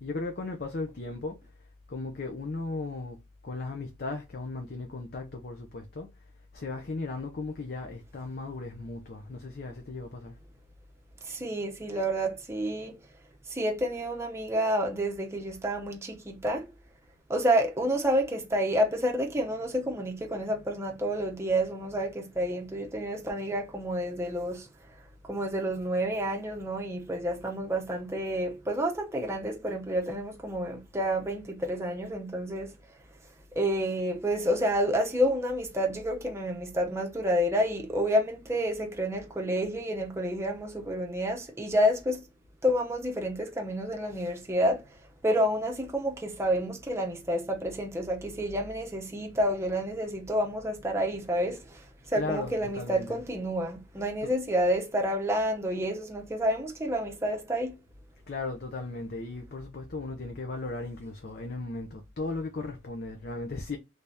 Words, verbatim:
Y yo creo que con el paso del tiempo, como que uno, con las amistades que aún mantiene contacto, por supuesto, se va generando como que ya esta madurez mutua. No sé si a veces te llegó a pasar. Sí, sí, la verdad, sí. Sí he tenido una amiga desde que yo estaba muy chiquita. O sea, uno sabe que está ahí, a pesar de que uno no se comunique con esa persona todos los días, uno sabe que está ahí. Entonces yo he tenido esta amiga como desde los, como desde los nueve años, ¿no? Y pues ya estamos bastante, pues no bastante grandes, por ejemplo, ya tenemos como ya veintitrés años, entonces, eh, pues, o sea, ha sido una amistad, yo creo que mi amistad más duradera, y obviamente se creó en el colegio, y en el colegio éramos súper unidas, y ya después tomamos diferentes caminos en la universidad, pero aún así como que sabemos que la amistad está presente, o sea, que si ella me necesita o yo la necesito, vamos a estar ahí, ¿sabes? O sea, claro, como que la amistad totalmente continúa, no hay necesidad de estar hablando y eso, sino que sabemos que la amistad está ahí. Claro, totalmente, y por supuesto uno tiene que valorar incluso en el momento todo lo que corresponde, realmente sí.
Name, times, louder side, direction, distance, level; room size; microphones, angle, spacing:
voice 1, 0.0-1.4 1.9-6.1 6.5-10.4 52.1-53.2 54.2-54.3 58.3-63.8, left 3 dB, 50° left, 0.5 m, -36 dB
voice 2, 11.2-13.0 13.5-16.7 17.3-24.7 25.3-32.7 33.5-42.2 42.6-44.8 45.2-57.7, equal, 15° right, 0.7 m, -29 dB
3.2 x 2.7 x 3.4 m
head